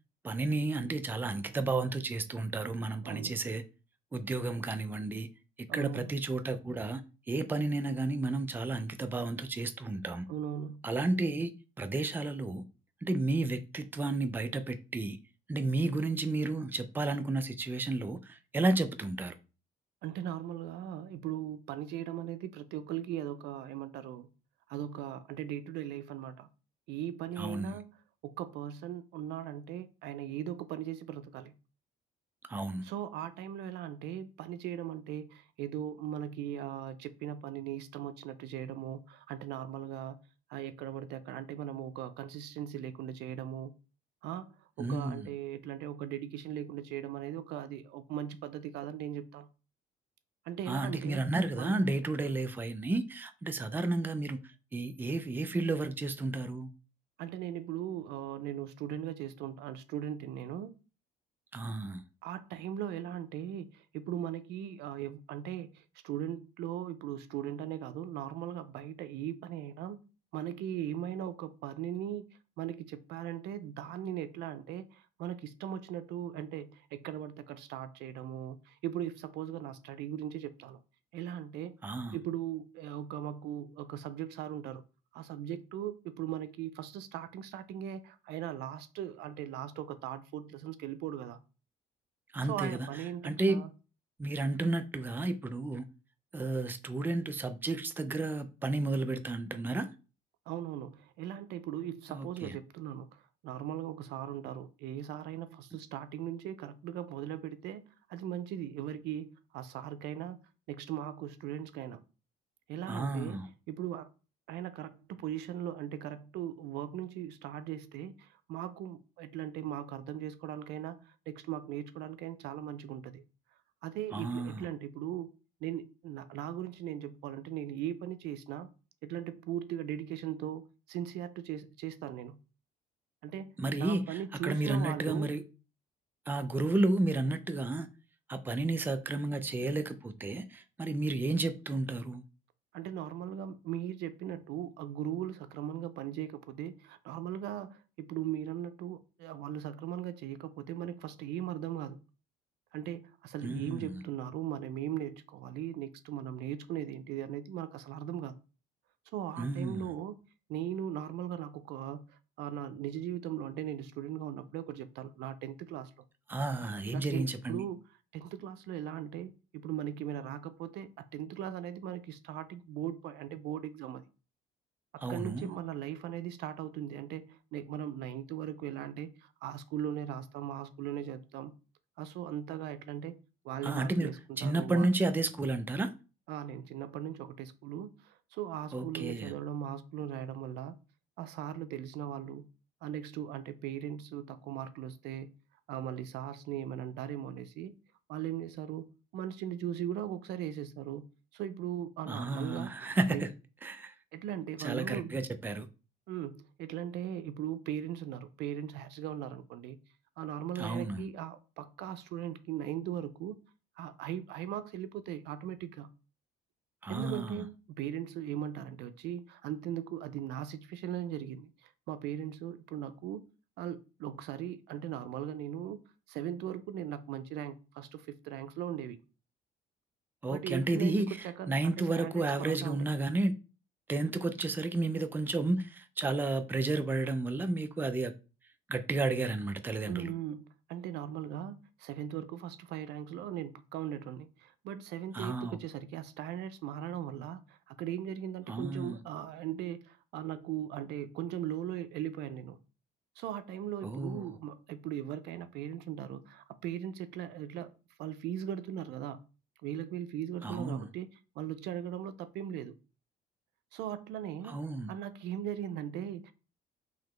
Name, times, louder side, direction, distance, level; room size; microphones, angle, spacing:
voice 1, 0.2-3.6 4.1-5.3 5.7-7.0 7.3-10.3 10.8-11.5 11.8-12.6 13.0-15.2 15.5-19.3 27.4-27.8 32.5-32.8 44.8-45.3 50.7-56.7 61.5-62.0 81.8-82.2 92.3-93.6 94.2-95.9 96.3-99.9 102.1-102.6 112.9-113.5 124.1-124.7 133.6-135.4 136.3-137.9 138.3-142.2 153.4-154.0 159.4-159.9 166.3-167.6 175.0-175.5 183.6-184.1 184.4-185.9 188.7-189.3 202.1-203.3 203.6-203.9 204.6-205.7 210.6-211.0 216.8-217.4 230.2-233.3 233.9-238.1 238.7-240.1 245.1-245.6 248.5-249.0 253.8-254.3 260.4-260.9 264.4-264.9, right 2 dB, 10° right, 0.3 m, -32 dB
voice 2, 3.0-3.4 5.7-6.1 10.3-10.8 20.0-24.3 24.7-26.5 26.9-27.9 28.2-31.5 32.8-40.2 40.5-43.7 44.2-49.5 50.5-51.2 51.6-51.7 57.2-60.7 62.2-70.0 70.3-72.3 72.6-80.8 81.1-81.8 82.1-84.8 85.1-91.4 92.4-93.7 100.5-110.4 110.7-112.0 112.7-113.4 113.7-114.1 114.5-123.2 123.8-125.3 125.6-128.7 129.0-132.4 133.2-135.3 142.7-152.0 152.7-158.4 159.1-160.2 160.5-162.1 162.4-166.0 166.9-167.8 168.1-174.0 174.9-181.5 182.0-183.2 183.4-184.9 186.3-190.8 191.2-192.4 192.8-195.3 195.7-197.8 198.1-201.0 201.3-202.7 203.1-203.3 204.1-205.1 206.1-209.8 210.2-213.4 213.8-215.9 216.9-223.2 223.6-225.8 226.1-229.0 230.3-232.8 239.9-252.6 253.2-257.7 258.0-259.2 259.6-262.8 263.7-264.6 264.9-266.3, right 11 dB, 80° right, 0.4 m, -39 dB
3.9 x 2.8 x 3.1 m
cardioid pair, 110°, 17 cm